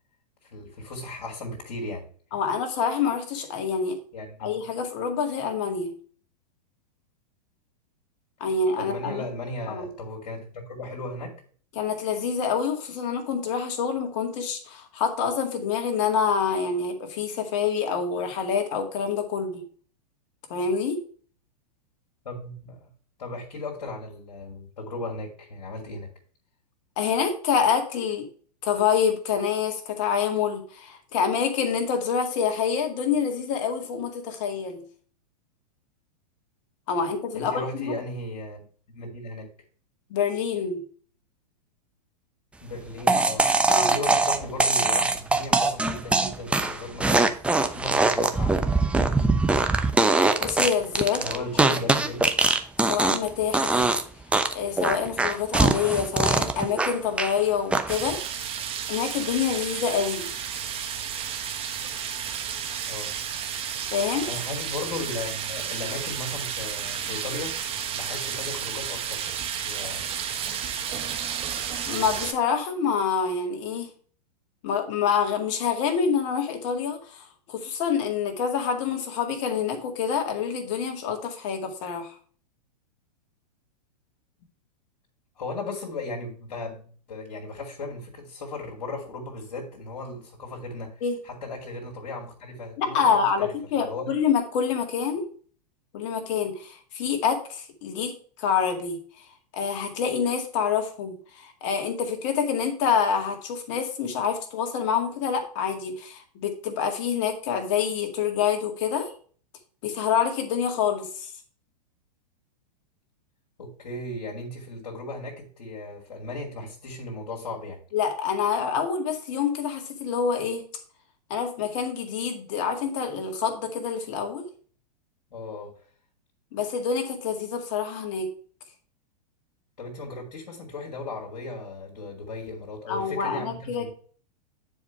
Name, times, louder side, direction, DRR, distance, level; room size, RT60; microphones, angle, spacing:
voice 1, 0.4-2.0 4.1-4.7 8.8-11.3 22.2-22.9 23.2-26.1 37.3-38.6 38.9-39.5 42.6-49.0 51.2-52.3 62.9-63.1 64.2-67.5 67.9-69.3 69.6-70.0 85.4-90.9 91.2-94.1 113.6-117.8 125.3-125.7 129.8-133.9, left 2 dB, 65° left, 0 dB, 2.6 m, -36 dB
voice 2, 2.3-4.0 4.4-6.0 8.4-9.2 9.7-9.9 11.8-19.6 20.5-21.0 27.0-28.3 28.6-34.9 36.9-37.9 40.1-40.8 43.7-43.9 50.4-51.3 52.9-53.9 54.5-58.2 58.9-60.4 63.9-64.3 71.9-73.9 74.6-82.2 91.0-91.2 92.8-95.3 95.9-99.0 99.5-109.1 109.8-111.3 117.9-120.6 121.3-124.5 126.5-128.3 132.9-133.9, left 6 dB, 45° left, 4 dB, 2.2 m, -27 dB
sound 1, 43.1-53.3 53.5-54.0 54.3-57.3 57.7-58.1, right 3 dB, 5° right, 0.8 m, -22 dB
sound 2, 57.9-72.3, right 8 dB, 25° right, 1.4 m, -32 dB
9.7 x 4.9 x 4.6 m, 0.43 s
figure-of-eight pair, 105°, 21 cm